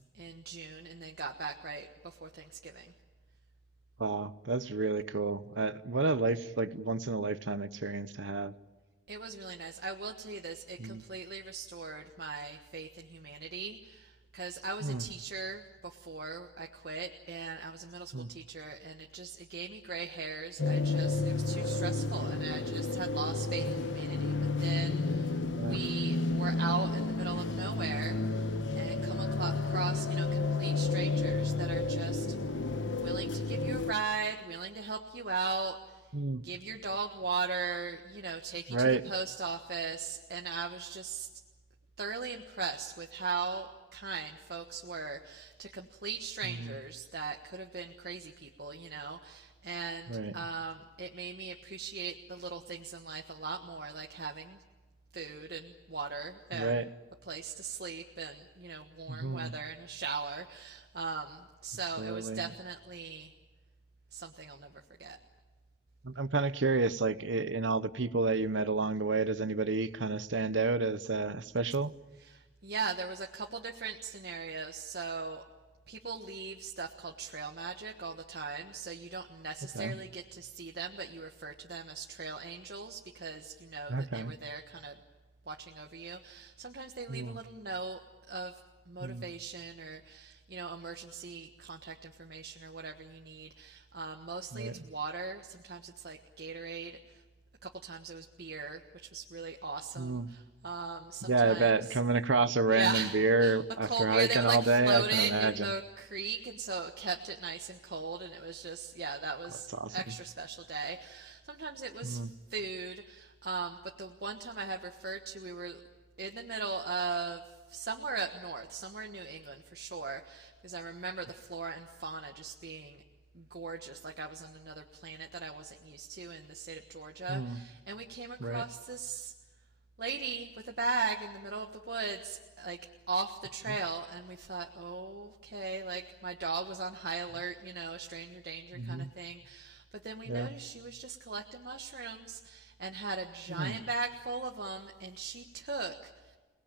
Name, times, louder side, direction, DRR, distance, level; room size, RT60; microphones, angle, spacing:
voice 1, 0.1-2.9 9.1-24.3 24.6-32.3 33.0-36.1 36.4-41.3 42.0-54.6 55.1-56.7 57.2-63.3 64.1-64.7 65.0-65.2 72.2-75.4 75.9-84.9 85.5-88.0 88.3-88.5 88.9-97.2 97.6-101.7 102.7-112.2 112.5-115.8 116.2-123.0 123.3-129.3 130.0-132.8 133.1-146.4, right 4 dB, 55° right, 3 dB, 1.4 m, -39 dB
voice 2, 4.0-8.5 10.8-11.0 14.8-15.0 18.1-18.3 25.6-25.8 36.1-36.4 38.7-39.0 46.5-46.7 50.1-50.3 56.5-56.8 59.1-59.5 62.0-62.4 66.0-71.9 79.7-80.0 83.9-84.3 87.1-87.4 89.0-89.2 94.5-94.8 100.0-100.3 101.2-105.5 109.8-109.9 112.0-112.3 127.3-127.6 128.4-128.6 138.8-139.1 140.3-140.5 143.5-143.8, right 3 dB, 90° right, 15 dB, 1.0 m, -30 dB
sound 1, 20.6-33.9, left 3 dB, 85° left, 1.3 m, -31 dB
29.0 x 19.5 x 8.9 m, 1.3 s
head